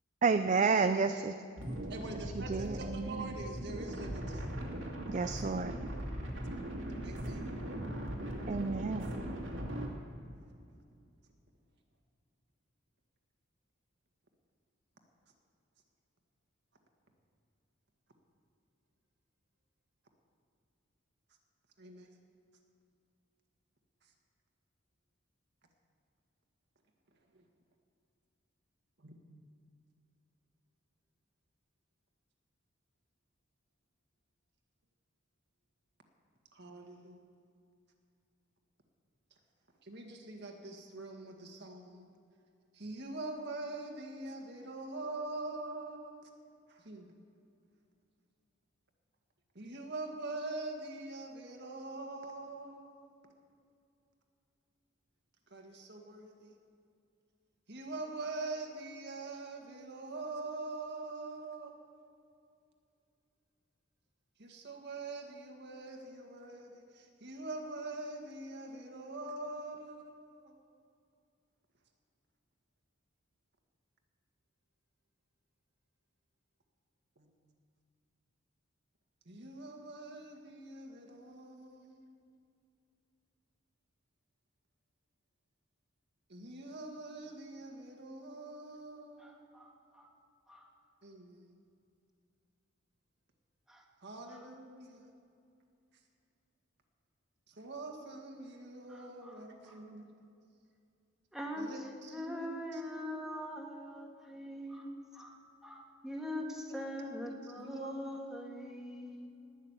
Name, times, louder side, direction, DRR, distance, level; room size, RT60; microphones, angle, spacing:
voice 1, 0.2-1.3 2.4-3.3 5.1-5.7 8.5-9.1, right 4 dB, 40° right, 8 dB, 0.4 m, -30 dB
sound 1, 1.6-9.9, right 1 dB, 75° right, 2.6 m, -39 dB
voice 2, 1.9-4.5 7.0-7.6 21.8-22.1 24.0-24.1 27.3-27.4 29.0-29.1 36.5-37.2 39.8-42.1 42.7-46.3 46.7-47.1 49.6-53.4 55.5-56.6 57.7-61.7 64.4-70.6 77.2-77.3 79.3-82.0 86.3-89.4 91.0-91.6 94.0-95.2 97.5-100.2 101.6-102.8 106.7-106.9 107.6-107.9, right 2 dB, 60° right, 3 dB, 1.8 m, -44 dB
voice 3, 89.2-90.1 90.5-90.7 93.7-93.8 94.3-94.4 98.9-99.8 101.3-101.8 102.1-105.4 105.6-109.3, left 1 dB, ahead, -1 dB, 1.7 m, -43 dB
19.5 x 6.5 x 8.9 m, 2.5 s
head